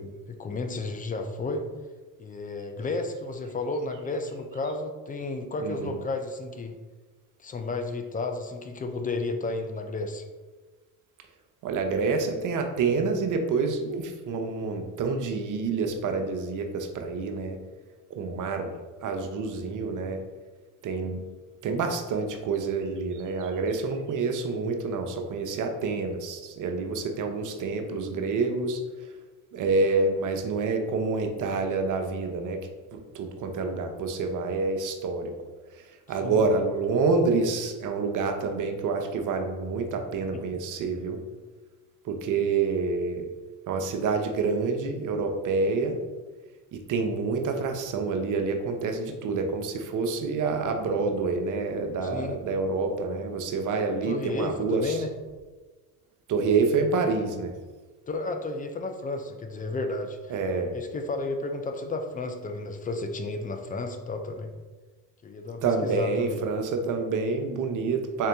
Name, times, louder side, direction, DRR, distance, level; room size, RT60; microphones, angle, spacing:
voice 1, 0.0-1.7 2.2-6.8 7.4-10.2 36.2-36.5 40.3-40.4 52.0-52.4 54.0-55.1 58.1-60.3 60.7-64.5 65.2-66.4, left 3 dB, 20° left, 5 dB, 0.4 m, -32 dB
voice 2, 5.6-5.9 11.6-17.6 18.1-18.7 19.0-20.2 20.8-21.2 21.6-28.8 29.5-32.6 32.9-35.3 35.7-41.2 42.0-43.2 43.7-46.0 46.7-55.0 56.3-57.5 60.3-60.7 65.6-68.3, right 4 dB, 45° right, 5 dB, 0.7 m, -27 dB
3.7 x 2.8 x 3.4 m, 1.3 s
supercardioid pair, 80°, 42 cm